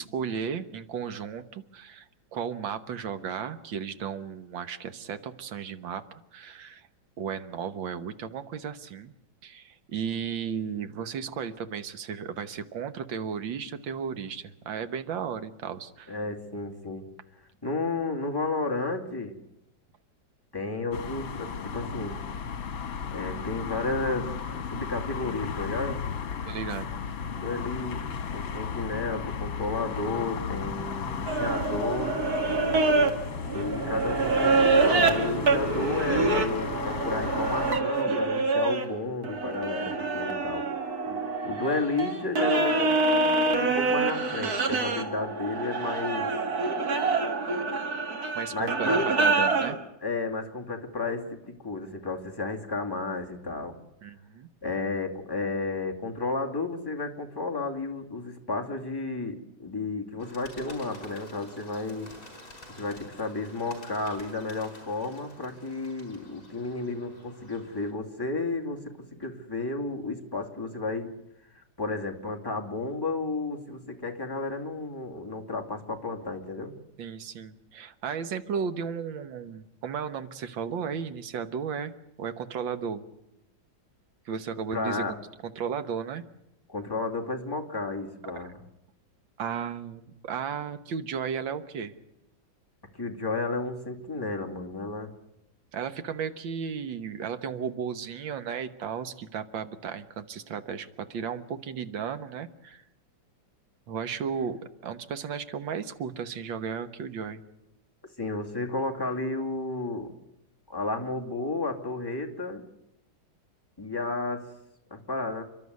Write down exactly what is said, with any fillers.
escolher em conjunto qual mapa jogar, que eles dão, acho que é sete opções de mapa, ou é nove, ou é oito, alguma coisa assim. E você escolhe também se você vai ser contra terrorista ou terrorista. Aí é bem da hora e tal. É, sim, sim. No, no Valorant tem outros, tipo assim, é, tem várias subcategorias, tá ligado? Tá ligado? Ali tem sentinela, tem controlador, tem iniciador, e cada subcategoria, o iniciador é procurar informação, pra iniciar o bombe pra galera e tal. O duelista geralmente é um pouco mais na frente, porque a habilidade dele é mais, Mais mais completa pra cada, um, né? é, mais completa pra esse tipo de coisa, assim, pra você se arriscar mais e tal. Uhum. É, é, controlador, você vai controlar ali os, os espaços de, de, que você vai ter no mapa, né? No caso, você vai, você vai ter que saber esmocar ali da melhor forma para que o time inimigo não consiga ver você e você consiga ver o, o espaço que você vai, por exemplo, plantar a bomba ou se você quer que a galera não, não ultrapasse para plantar, entendeu? Sim, sim. A exemplo de um. Como é o nome que você falou aí? Iniciador é? Ou é controlador? Que você acabou de dizer Para controlador, né? controlador para esmocar isso, para A, a Killjoy, ela é o quê? a Killjoy ela é um sentinela, mano. Ela Ela fica meio que. Ela tem um robozinho, né? E tal, que dá pra botar em cantos estratégicos pra tirar um pouquinho de dano, né? Eu acho. É um dos personagens que eu mais curto, assim, jogar é o Killjoy. Sim, você colocar ali o alarme robô, a torreta e as, as paradas, né?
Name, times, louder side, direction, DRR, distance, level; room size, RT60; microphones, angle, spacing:
voice 1, 0.0-2.1 2.3-6.9 7.2-9.1 9.4-16.2 26.5-26.9 33.5-33.7 41.1-41.3 48.4-49.8 54.0-54.5 77.0-81.9 82.2-83.1 84.3-85.1 85.4-86.2 89.4-91.9 95.7-102.8 103.9-107.4, right 7 dB, 75° right, 11 dB, 1.9 m, -34 dB
voice 2, 16.1-17.1 17.6-19.4 20.5-22.2 23.1-26.1 27.3-28.0 28.3-32.1 33.5-40.7 41.0-41.1 41.4-46.3 48.5-49.0 50.0-51.2 51.6-53.8 54.6-62.1 62.8-71.1 71.5-76.7 84.7-85.1 86.7-88.6 93.0-95.1 108.2-110.1 110.7-112.6 113.8-114.4 114.9-115.4, left 3 dB, 10° left, 0 dB, 2.4 m, -32 dB
sound 1, 20.9-37.8, left 6 dB, 80° left, 2.2 m, -35 dB
sound 2, 31.3-38.8 39.2-49.7, right 3 dB, 50° right, 2.4 m, -26 dB
Bird, 60.2-67.9, left 1 dB, 40° left, 5.8 m, -49 dB
29.5 x 12.0 x 9.5 m, 0.88 s
omnidirectional pair, 2.1 m